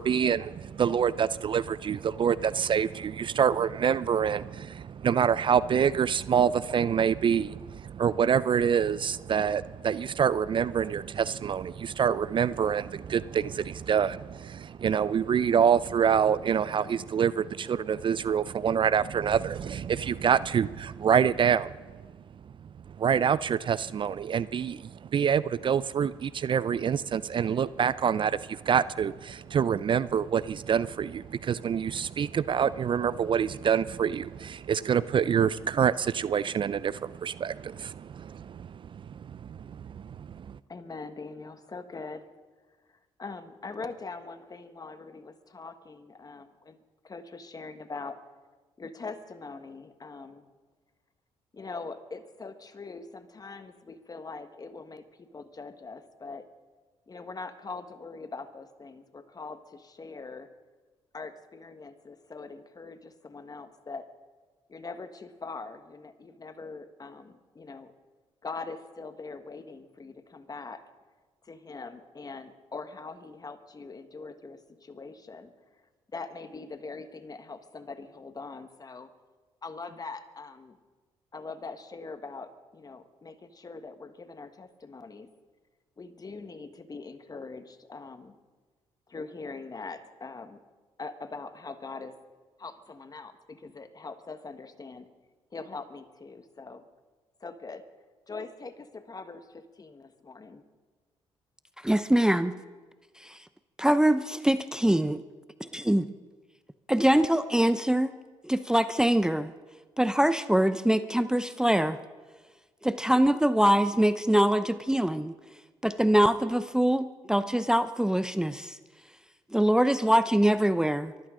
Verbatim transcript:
being the Lord that's delivered you, the Lord that's saved you. You start remembering, no matter how big or small the thing may be, or whatever it is, that, that you start remembering your testimony. You start remembering the good things that he's done. You know, we read all throughout, you know, how he's delivered the children of Israel from one right after another. If you've got to, write it down. Write out your testimony and be be able to go through each and every instance and look back on that if you've got to, to remember what he's done for you. Because when you speak about and you remember what he's done for you, it's going to put your current situation in a different perspective. Amen, Daniel. So good. Um, I wrote down one thing while everybody was talking, um, when Coach was sharing about your testimony. Um, You know, it's so true. Sometimes we feel like it will make people judge us, but, you know, we're not called to worry about those things. We're called to share our experiences so it encourages someone else that you're never too far. You're ne- you've never, um, you know, God is still there waiting for you to come back to him, and or how he helped you endure through a situation. That may be the very thing that helps somebody hold on. So I love that. Um, I love that share about, you know, making sure that we're giving our testimonies. We do need to be encouraged um, through hearing that um, a- about how God has helped someone else, because it helps us understand he'll help me too. So, so good. Joyce, take us to Proverbs fifteen this morning. Yes, ma'am. Proverbs fifteen. A gentle answer deflects anger, but harsh words make tempers flare. The tongue of the wise makes knowledge appealing, but the mouth of a fool belches out foolishness. The Lord is watching everywhere.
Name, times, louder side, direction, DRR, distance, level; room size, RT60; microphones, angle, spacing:
voice 1, 0.0-21.7 23.0-40.6, right 7 dB, 45° right, 18 dB, 0.4 m, -26 dB
voice 2, 40.7-42.3 42.9-48.2 48.8-50.5 51.5-56.4 57.1-60.5 61.1-64.1 64.7-67.9 68.4-70.9 71.4-75.5 76.1-79.1 79.6-80.8 81.3-85.3 86.0-88.4 89.1-90.6 91.0-92.2 92.6-95.1 95.5-96.9 97.4-97.9 98.3-100.6, left 4 dB, 35° left, 9 dB, 1.5 m, -42 dB
voice 3, 101.8-102.5 103.2-103.4 103.8-105.2 105.6-106.0 106.9-108.1 108.4-109.5 110.0-112.0 112.8-115.3 115.8-118.8 119.5-121.1, right 1 dB, 5° right, 11 dB, 0.7 m, -23 dB
23.5 x 14.5 x 3.8 m, 1.3 s
supercardioid pair, 60°, 12 cm